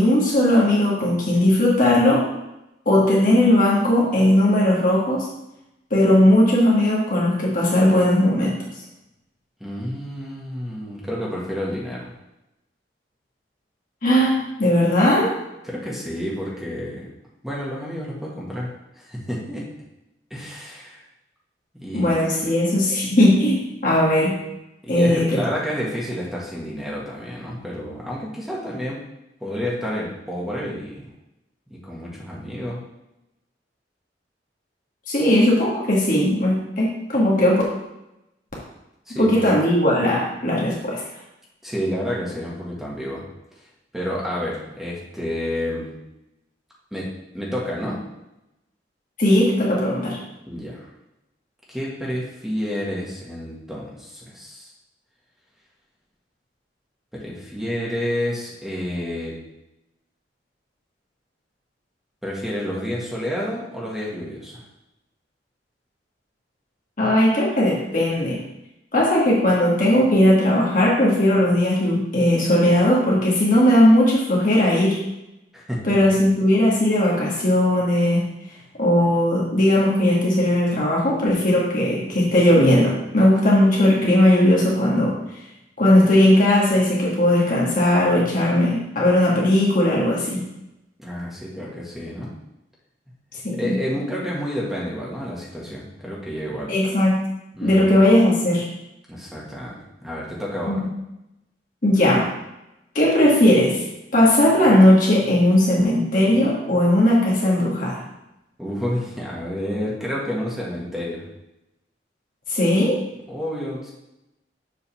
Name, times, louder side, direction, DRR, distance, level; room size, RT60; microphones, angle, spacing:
voice 1, 0.0-2.2 2.8-5.3 5.9-8.6 14.0-15.3 21.9-24.3 24.9-25.4 35.1-37.6 39.2-41.0 49.2-50.2 67.0-68.4 68.9-75.0 75.8-78.3 78.8-85.1 85.8-90.4 93.4-93.8 96.7-97.3 97.6-98.7 100.7-100.8 101.8-102.3 102.9-103.8 104.1-108.0 112.5-113.0, left 1 dB, 45° left, -5 dB, 1.6 m, -18 dB
voice 2, 9.6-12.1 15.6-17.1 17.4-19.7 20.3-21.0 21.8-22.3 24.8-29.0 29.4-31.1 31.7-32.8 39.1-39.5 41.6-43.2 43.9-45.9 46.9-48.0 50.5-50.9 51.7-54.7 57.1-59.4 62.2-64.6 75.5-75.8 91.0-92.3 93.6-96.7 97.5-97.9 99.1-100.8 108.6-111.3 113.3-113.9, equal, ahead, -6 dB, 1.7 m, -29 dB
7.4 x 4.0 x 5.6 m, 0.91 s
head